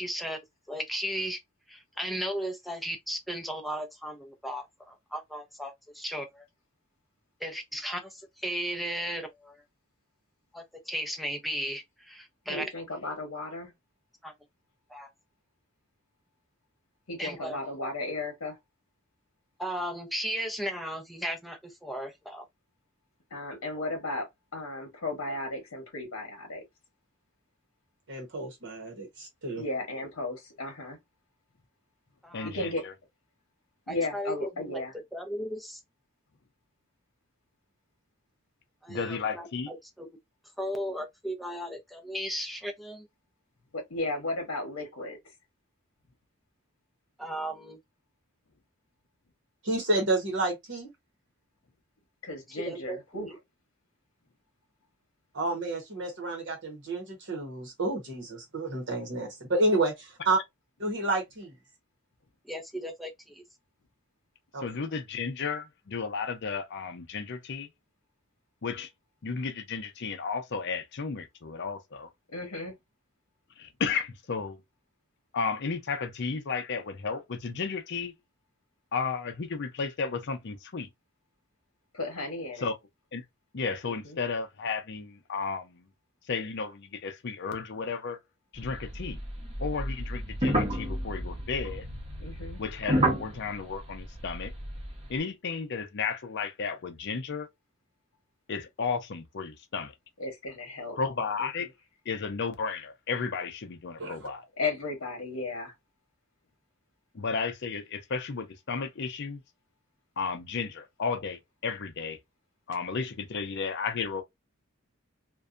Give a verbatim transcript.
he said, like, he, I noticed that he spends a lot of time in the bathroom. I'm not exactly sure if he's constipated or what the case may be. But I drink a lot of water. He drank a lot of water, Erica. Um, he is now. He has not before, no. Um, and what about um probiotics and prebiotics? And postbiotics too. Yeah, and post. Uh huh. Um, and ginger. Get, I yeah, try to oh, get like yeah. the gummies. Does he like tea? Like some pro or prebiotic gummies for them. What? Yeah. What about liquids? Um. He said, "Does he like tea?" Cause ginger. Yeah. Oh man, she messed around and got them ginger chews. Oh Jesus, ooh, them things nasty. But anyway, um, do he like teas? Yes, he does like teas. So okay. do the ginger, do a lot of the um ginger tea, which you can get the ginger tea and also add turmeric to it also. Mm-hmm. So um, any type of teas like that would help. With the ginger tea, uh, he could replace that with something sweet. Put honey in so, it. And, yeah, so mm-hmm. instead of having, um, say, you know, when you get that sweet urge or whatever, to drink a tea. Or he can drink the ginger tea before he goes to bed, mm-hmm. which has more time to work on his stomach. Anything that is natural like that with ginger is awesome for your stomach. It's going to help. Probiotic mm-hmm. is a no-brainer. Everybody should be doing a probiotic. Everybody, yeah. But I say, especially with the stomach issues, um, ginger all day, every day. Um, Alicia can tell you that I get a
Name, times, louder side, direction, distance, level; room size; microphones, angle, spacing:
voice 1, 0.0-1.4 1.7-6.5 7.4-9.6 10.5-12.7 14.2-14.3 14.9-15.1 17.2-17.9 19.6-22.5 32.2-32.7 33.9-34.8 35.1-35.8 38.8-40.2 40.6-43.1 47.2-47.8 52.6-53.0 53.2-53.4 62.4-63.4, equal, ahead, 0.4 m, -36 dB
voice 2, 12.5-13.7 17.1-18.6 23.3-26.6 29.6-31.0 32.4-32.8 33.9-34.9 43.7-45.2 52.2-53.3 72.3-72.7 81.9-82.7 83.8-84.2 92.2-92.6 100.2-101.0 101.4-101.7 104.6-105.7, left 2 dB, 80° left, 0.9 m, -35 dB
voice 3, 28.1-29.6 49.6-50.9 55.3-60.4 60.8-61.5 64.5-64.6 104.0-104.3, right 2 dB, 60° right, 0.8 m, -30 dB
voice 4, 32.3-32.7 38.9-39.7 64.6-67.7 68.6-68.9 69.2-72.1 73.6-74.6 75.3-78.1 78.9-80.9 82.6-82.8 83.1-83.2 83.5-85.8 86.3-88.2 88.5-89.2 89.6-91.9 92.6-94.5 95.1-97.5 98.5-99.9 101.0-101.7 102.1-104.4 107.1-109.4 110.2-112.2 112.7-114.2, left 5 dB, 55° left, 0.5 m, -33 dB
sound 1, 88.6-95.1, right 1 dB, 25° right, 0.7 m, -31 dB
2.6 x 2.2 x 2.4 m
head